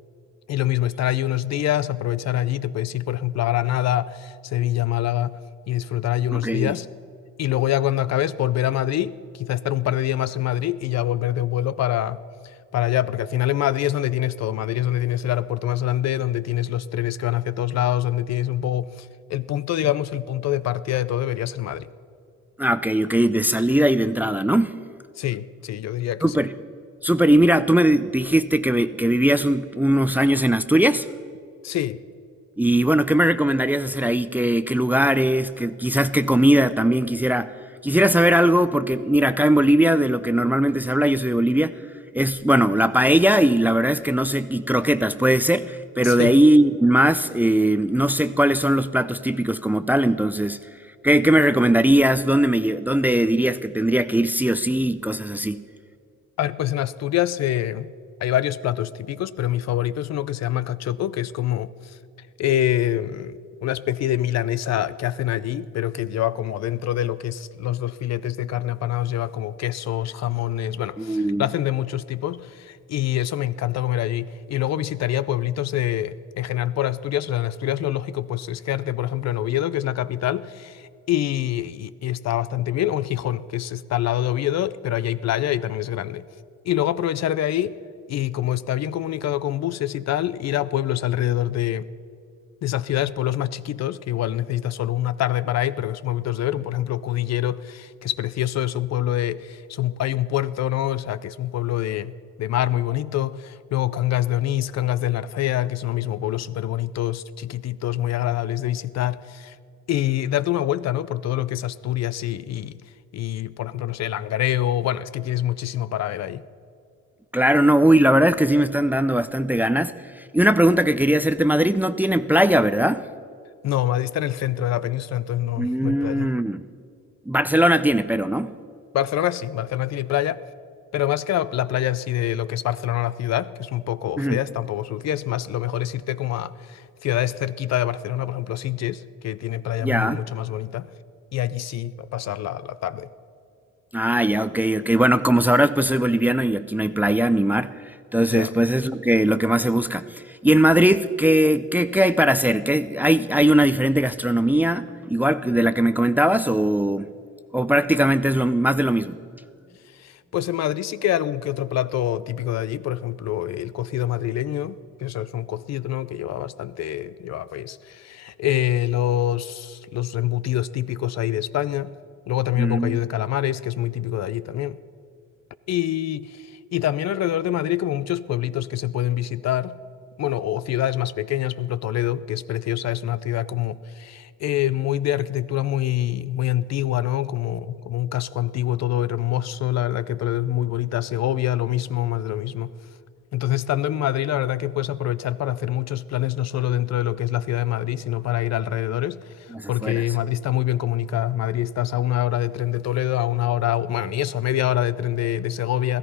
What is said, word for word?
Y lo mismo, estar allí unos días, aprovechar allí, te puedes ir, por ejemplo, a Granada, Sevilla, Málaga y disfrutar allí unos okay. días. Y luego ya cuando acabes, volver a Madrid, quizá estar un par de días más en Madrid y ya volver de vuelo para, para allá. Porque al final en Madrid es donde tienes todo. Madrid es donde tienes el aeropuerto más grande, donde tienes los trenes que van hacia todos lados, donde tienes un poco... El punto, digamos, el punto de partida de todo debería ser Madrid. Ah, ok, ok, de salida y de entrada, ¿no? Sí, sí, yo diría que Súper. sí. Súper, y mira, tú me dijiste que, que vivías un, unos años en Asturias. Sí. Y bueno, ¿qué me recomendarías hacer ahí? ¿Qué, qué lugares? ¿Qué, quizás qué comida también? Quisiera, quisiera saber algo porque, mira, acá en Bolivia, de lo que normalmente se habla, yo soy de Bolivia, es, bueno, la paella y la verdad es que no sé, y croquetas puede ser, pero sí. de ahí más, eh, no sé cuáles son los platos típicos como tal, entonces, ¿qué, qué me recomendarías? ¿Dónde, me, ¿Dónde dirías que tendría que ir sí o sí? Y cosas así. A ver, pues en Asturias eh, hay varios platos típicos, pero mi favorito es uno que se llama cachopo, que es como eh, una especie de milanesa que hacen allí, pero que lleva como dentro de lo que es los dos filetes de carne apanados, lleva como quesos, jamones, bueno, lo hacen de muchos tipos y eso me encanta comer allí. Y luego visitaría pueblitos de, en general por Asturias, o sea, en Asturias lo lógico pues es quedarte, por ejemplo, en Oviedo, que es la capital, Y, y está bastante bien, o en Gijón, que es, está al lado de Oviedo, pero allí hay playa y también es grande. Y luego aprovechar de ahí y como está bien comunicado con buses y tal, ir a pueblos alrededor de, de esas ciudades, pueblos más chiquitos, que igual necesitas solo una tarde para ir, pero que son muy bonitos de ver. Por ejemplo, Cudillero, que es precioso, es un pueblo de... Es un, hay un puerto, ¿no? O sea, que es un pueblo de, de mar muy bonito. Luego Cangas de Onís, Cangas de Narcea, que son lo mismo, pueblos súper bonitos, chiquititos, muy agradables de visitar. Y darte una vuelta, ¿no? Por todo lo que es Asturias y, y, y, por ejemplo, no sé, el Langreo. Bueno, es que tienes muchísimo para ver ahí. Claro, no, uy, la verdad es que sí me están dando bastante ganas. Y una pregunta que quería hacerte, Madrid no tiene playa, ¿verdad? No, Madrid está en el centro de la península, entonces no, mm, no hay playa. Barcelona tiene, pero, ¿no? Barcelona sí, Barcelona tiene playa, pero más que la, la playa en sí de lo que es Barcelona, la ciudad, que es un poco fea, mm. está un poco sucia, es más, lo mejor es irte como a ciudades cerquita de Barcelona, por ejemplo Sitges, que tiene playa yeah. mucho más bonita, y allí sí va a pasar la, la tarde. Ah, ya, ok, ok. Bueno, como sabrás, pues soy boliviano y aquí no hay playa ni mar, entonces pues es lo que, lo que más se busca. Y en Madrid, ¿qué, qué, qué hay para hacer? ¿Qué, hay, ¿Hay una diferente gastronomía, igual de la que me comentabas, o, o prácticamente es lo, más de lo mismo? Pues en Madrid sí que hay algún que otro plato típico de allí, por ejemplo, el cocido madrileño, que eso es un cocido, ¿no? Que lleva bastante, lleva pues eh, los, los embutidos típicos ahí de España, luego también mm. el bocadillo de calamares, que es muy típico de allí también. Y, y también alrededor de Madrid hay como muchos pueblitos que se pueden visitar, bueno, o ciudades más pequeñas, por ejemplo Toledo, que es preciosa, es una ciudad como... Eh, muy de arquitectura muy, muy antigua, ¿no? Como, como un casco antiguo, todo hermoso, la verdad que Toledo es muy bonita, Segovia, lo mismo, más de lo mismo. Entonces, estando en Madrid, la verdad que puedes aprovechar para hacer muchos planes, no solo dentro de lo que es la ciudad de Madrid, sino para ir alrededores, porque afuera, sí. Madrid está muy bien comunicada. Madrid estás a una hora de tren de Toledo, a una hora, bueno, ni eso, a media hora de tren de, de Segovia.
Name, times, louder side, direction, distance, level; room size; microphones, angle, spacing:
voice 1, 0.5-5.4 5.7-6.9 7.4-12.2 12.4-21.9 25.2-26.3 31.6-32.0 46.0-46.3 56.4-57.9 58.2-62.0 62.4-86.2 86.6-87.8 88.1-91.9 92.6-102.1 102.4-109.6 109.9-112.8 113.1-116.4 123.6-126.3 128.9-130.4 130.9-140.9 141.3-143.1 148.3-148.5 159.9-171.9 172.3-174.8 175.7-179.8 180.2-192.7 193.3-206.0, left 12 dB, 60° left, 0.5 m, -25 dB
voice 2, 6.3-6.7 22.6-24.8 26.2-26.5 27.0-31.1 32.6-37.5 37.8-41.8 42.1-50.6 51.0-55.7 71.0-71.4 117.3-119.9 120.3-123.0 125.6-126.6 127.3-128.5 134.2-134.4 139.8-140.2 143.9-157.1 157.5-159.2 172.6-173.0 199.5-200.0, right 1 dB, 5° right, 0.4 m, -20 dB
15.0 x 13.5 x 5.6 m
cardioid pair, 90°, 30 cm